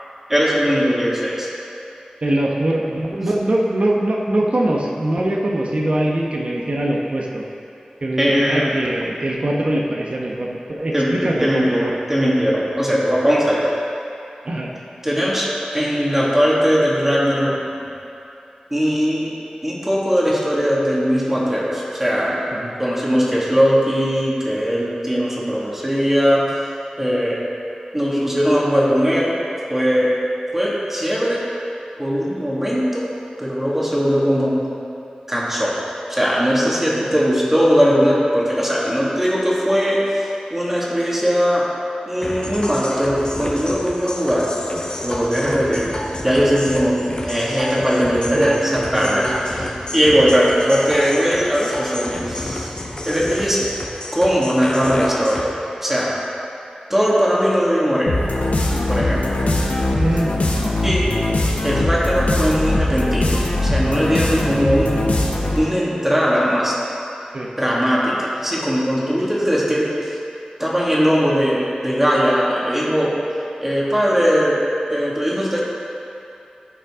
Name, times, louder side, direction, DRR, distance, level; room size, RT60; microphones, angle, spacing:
voice 1, 0.3-1.5 8.2-8.8 10.9-13.7 15.0-17.7 18.7-19.4 19.6-22.5 22.8-26.5 27.0-27.5 27.9-29.4 29.7-30.2 30.5-31.5 32.0-33.1 33.4-34.7 35.3-35.8 36.1-41.7 42.1-44.6 45.0-46.0 46.2-52.7 53.1-53.7 54.1-55.6 55.8-56.2 56.9-58.2 58.9-59.3 60.8-61.2 61.6-65.0 65.6-66.8 67.6-70.2 70.6-73.2 73.6-74.6 74.9-75.6, equal, 15° right, -6 dB, 2.0 m, -19 dB
voice 2, 2.2-7.4 8.0-11.9 14.4-14.7 22.5-22.7 36.8-37.5 45.4-45.6 48.3-50.3 59.9-60.3 64.4-65.6 67.3-67.5, right 1 dB, 55° right, -1 dB, 1.1 m, -23 dB
sound 1, 42.2-55.4, left 1 dB, 35° left, 1.0 m, -30 dB
sound 2, 58.1-65.7, left 1 dB, 75° left, 1.1 m, -21 dB
15.0 x 5.6 x 3.7 m, 2.8 s
wide cardioid pair, 80°, 2 cm